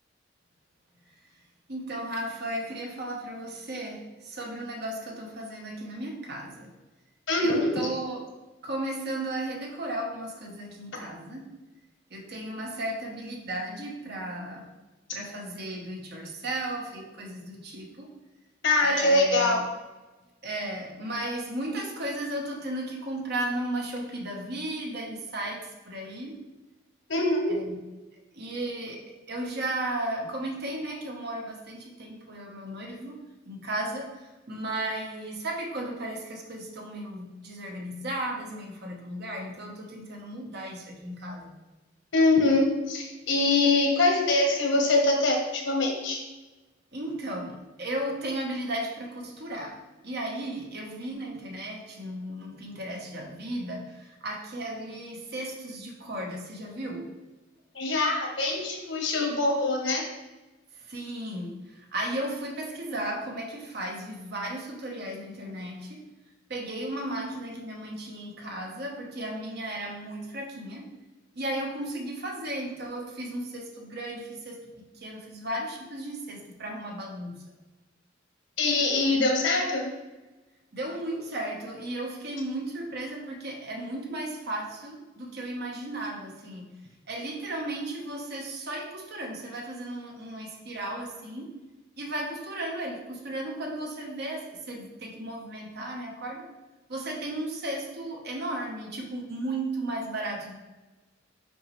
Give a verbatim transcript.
Então, Rafa, eu queria falar para você sobre um negócio que eu estou fazendo aqui na minha casa. Eu Uhum. estou começando a redecorar algumas coisas aqui em casa. Eu tenho uma certa habilidade para para fazer do it yourself e coisas do tipo. Ah, que legal. É, é, mas muitas coisas eu estou tendo que comprar numa Shopee da vida, em sites por aí. Uhum. E eu já comentei, né, que eu moro bastante tempo, eu e meu noivo, em casa, mas sabe quando parece que as coisas estão meio desorganizadas, meio fora do lugar? Então eu tô tentando mudar isso aqui em casa. Uhum. E quais ideias que você tá tendo ultimamente? Então, eu tenho habilidade para costurar. E aí eu vi na internet, no, no Pinterest da vida, aqueles cestos de corda, você já viu? Já, bem tipo estilo boho, né? Sim. Aí eu fui pesquisar como é que faz, vi vários tutoriais na internet. Peguei uma máquina que minha mãe tinha em casa, porque a minha era muito fraquinha. E aí eu consegui fazer. Então eu fiz um cesto grande, fiz cesto pequeno, fiz vários tipos de cesto para arrumar bagunça. E, e deu certo? Deu muito certo e eu fiquei muito surpresa porque é muito mais fácil do que eu imaginava, assim. É literalmente você só ir costurando. Você vai fazendo uma espiral assim e vai costurando ele. Costurando, quando você vê, você tem que movimentar, né, a corda, você tem um cesto enorme, tipo, muito mais barato.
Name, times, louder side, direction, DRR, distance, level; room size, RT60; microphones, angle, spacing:
voice 1, 1.7-6.7 7.4-8.3 8.6-11.5 12.1-14.7 15.1-18.1 18.8-19.6 20.4-26.4 27.5-27.8 28.3-33.2 33.5-41.5 46.9-57.1 60.8-66.0 66.5-70.9 71.3-74.7 74.9-77.4 80.7-86.7 87.1-91.5 92.0-96.5 96.9-100.5, right 1 dB, 60° right, 0 dB, 1.2 m, -35 dB
voice 2, 7.3-7.7 18.6-19.6 27.1-27.5 42.1-46.2 57.7-60.1 78.6-79.9, left 2 dB, 75° left, 1 dB, 1.3 m, -23 dB
5.8 x 5.1 x 3.2 m, 1.1 s
head